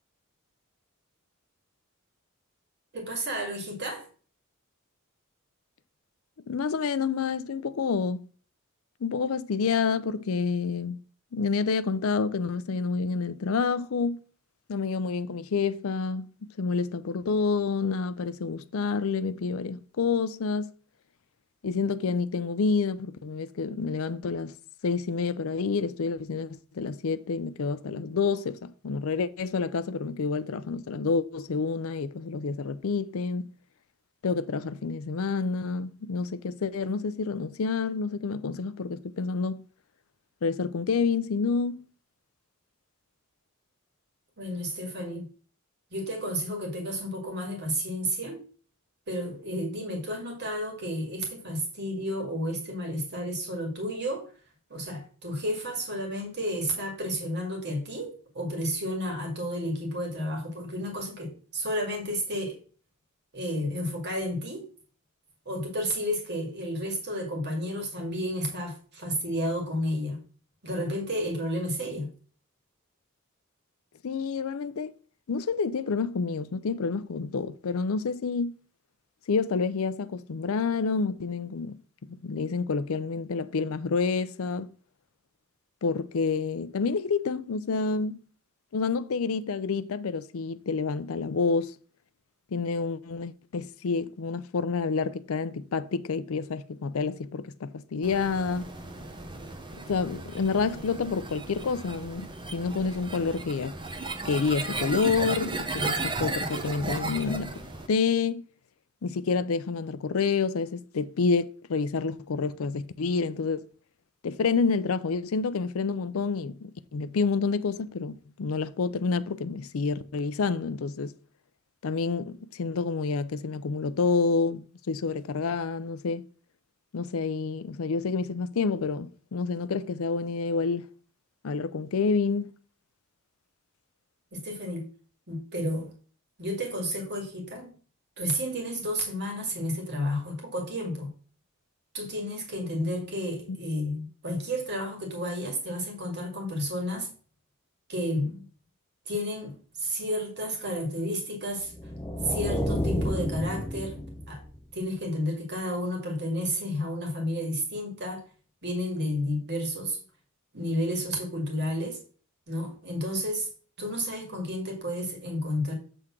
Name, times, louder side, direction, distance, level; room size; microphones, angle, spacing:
voice 1, 2.9-4.1 44.4-45.3 45.9-48.4 49.1-54.3 54.7-62.6 63.3-64.7 65.5-70.2 70.6-72.1 134.3-134.9 135.3-135.9 136.4-137.7 138.2-141.1 141.9-147.1 147.9-148.4 149.1-151.7 152.2-154.4 154.7-158.2 158.6-160.0 160.5-162.0 162.5-163.5 163.8-165.7, equal, 50° right, 2.1 m, -31 dB
voice 2, 6.5-8.3 9.0-11.0 11.3-14.2 14.7-16.3 16.6-20.7 21.6-24.5 24.8-33.4 34.2-39.6 40.4-41.8 74.0-74.9 75.3-78.5 79.3-81.8 82.1-84.7 85.8-88.2 88.7-91.7 92.5-98.7 99.9-103.8 104.2-107.6 107.9-108.4 109.0-113.7 114.2-121.1 121.8-126.2 126.9-130.9 131.4-132.5 143.5-143.6, left 4 dB, 70° left, 0.5 m, -28 dB
sound 1, 98.0-107.9, right 3 dB, 20° right, 0.9 m, -35 dB
Epic whoosh, 151.7-154.6, left 1 dB, 10° left, 0.6 m, -30 dB
7.9 x 3.7 x 5.9 m
head